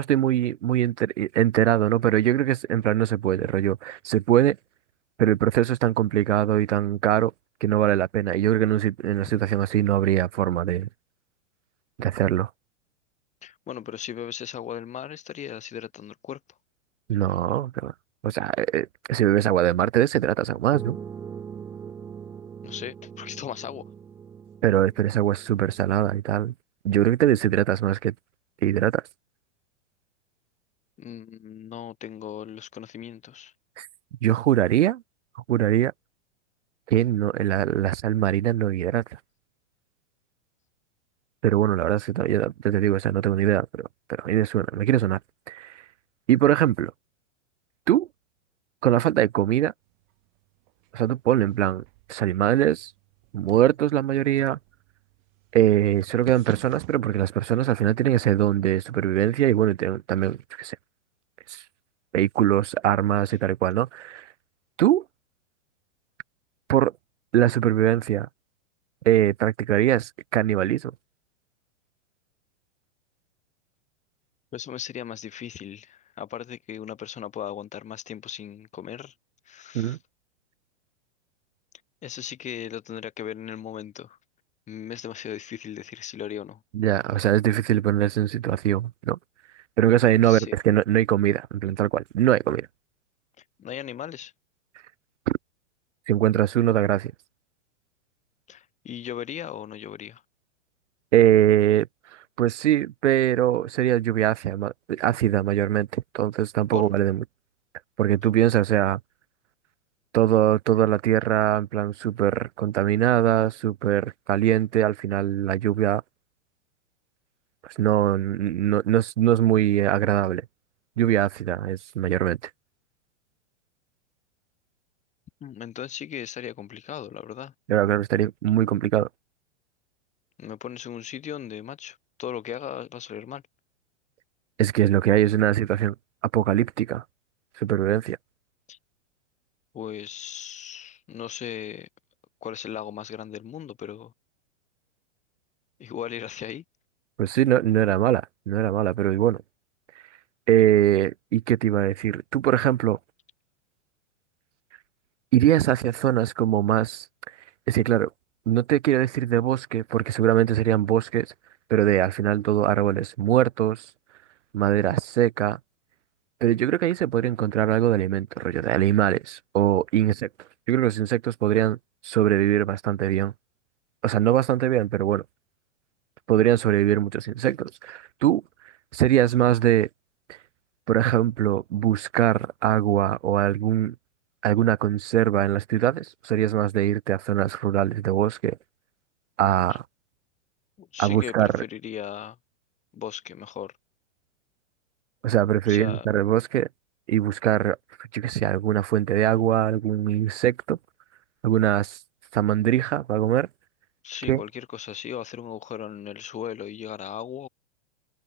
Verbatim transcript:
estoy muy, muy enter- enterado, ¿no? Pero yo creo que es, en plan no se puede, rollo. Se puede, pero el proceso es tan complicado y tan caro que no vale la pena. Y yo creo que en, un sit- en una situación así no habría forma de, de hacerlo. Bueno, pero si bebes esa agua del mar estarías hidratando el cuerpo. No, que va. O sea, eh, eh, si bebes agua de mar te deshidratas aún más, ¿no? No sé, porque tomas agua. Pero, pero esa agua es súper salada y tal. Yo creo que te deshidratas más que te hidratas. Mm, No tengo los conocimientos. Yo juraría, juraría que no, la, la sal marina no hidrata. Pero bueno, la verdad es que todavía ya te digo, o sea, no tengo ni idea, pero, pero a mí me suena, me quiere sonar. Y por ejemplo, tú, con la falta de comida, o sea, tú ponle en plan, los animales, muertos la mayoría, eh, solo quedan personas, pero porque las personas al final tienen ese don de supervivencia y bueno, y tienen también, yo qué sé, pues, vehículos, armas y tal y cual, ¿no? Tú, por la supervivencia, eh, practicarías canibalismo. Eso me sería más difícil. Aparte de que una persona pueda aguantar más tiempo sin comer, Ujú. eso sí que lo tendría que ver en el momento. Me es demasiado difícil decir si lo haría o no. Ya, o sea, es difícil ponerse en situación, ¿no? Pero en caso de no haber, Sí. es que no, no hay comida, en plan tal cual, no hay comida. ¿No hay animales? Si encuentras uno, da gracias. ¿Y llovería o no llovería? Eh, pues sí, pero sería lluvia ácida, ma- ácida mayormente, entonces tampoco Por. vale de mucho. Porque tú piensas, o sea, todo, toda la tierra en plan súper contaminada, súper caliente, al final la lluvia pues no, no, no es, no es muy agradable. Lluvia ácida es mayormente. Mm, Entonces sí que estaría complicado, la verdad. Yo creo que estaría muy complicado. Me pones en un sitio donde, macho, todo lo que haga va a salir mal. Es que es lo que hay, es una situación apocalíptica, supervivencia. Pues no sé cuál es el lago más grande del mundo, pero igual ir hacia ahí. Pues sí, no, no era mala, no era mala, pero y bueno. Eh, ¿y qué te iba a decir? Tú, por ejemplo, irías hacia zonas como más... Es que claro, no te quiero decir de bosque, porque seguramente serían bosques, pero de al final todo árboles muertos, madera seca. Pero yo creo que ahí se podría encontrar algo de alimentos, rollo de animales o insectos. Yo creo que los insectos podrían sobrevivir bastante bien. O sea, no bastante bien, pero bueno, podrían sobrevivir muchos insectos. Tú serías más de, por ejemplo, buscar agua o algún, alguna conserva en las ciudades, o serías más de irte a zonas rurales de bosque a, a Sí que buscar, preferiría bosque mejor. o sea, O preferirías sea, estar en el bosque y buscar, yo qué sé, alguna fuente de agua, algún insecto, alguna zamandrija para comer, sí, que, cualquier cosa así, o hacer un agujero en el suelo y llegar a agua.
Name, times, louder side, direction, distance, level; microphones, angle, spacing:
voice 1, 0.0-4.6 5.2-7.3 7.6-10.9 12.0-12.5 17.1-17.9 18.2-21.0 24.6-26.5 26.8-28.1 28.6-29.0 33.8-33.9 34.2-35.0 35.5-35.9 36.9-39.0 41.4-45.2 45.5-45.7 46.3-46.9 47.9-48.1 48.8-49.7 50.9-51.8 52.1-52.9 53.3-54.6 55.5-60.8 61.5-61.6 62.1-64.2 64.8-65.0 66.7-66.9 67.3-68.3 69.0-70.9 79.7-80.0 86.7-89.2 89.8-92.7 95.3-95.4 96.1-97.1 101.1-101.9 102.4-107.2 108.0-109.0 110.1-116.0 117.6-120.4 121.0-122.4 127.7-129.1 134.6-135.9 136.3-137.0 137.6-138.2 147.2-149.4 150.5-153.0 155.3-157.0 157.7-158.1 158.5-161.3 161.7-163.8 164.5-165.6 166.4-170.3 170.7-171.8 172.0-173.3 174.0-175.2 176.3-178.4 178.9-179.9 180.9-183.9 184.4-188.6 189.4-189.8 191.0-191.6 195.2-196.7 197.1-197.8 198.1-200.8 201.4-202.0 202.3-203.5 204.3-204.4, right 12 dB, 85° right, 1.0 m, -22 dB
voice 2, 13.4-16.4 22.6-23.9 31.0-33.5 74.5-79.1 79.5-80.0 82.0-84.2 84.7-86.6 90.2-90.6 93.6-94.3 98.5-100.2 106.7-106.9 125.4-127.5 130.4-133.4 138.7-138.8 139.7-141.9 142.4-144.1 145.8-146.6 189.7-189.8 190.8-192.4 192.9-193.7 195.7-196.1 204.0-207.5, left 10 dB, 20° left, 4.4 m, -37 dB
sound 1, 20.7-26.0, right 7 dB, 5° right, 0.4 m, -41 dB
sound 2, 49.9-57.0, right 34 dB, 40° right, 2.6 m, -44 dB
hypercardioid pair, 145°, 35 cm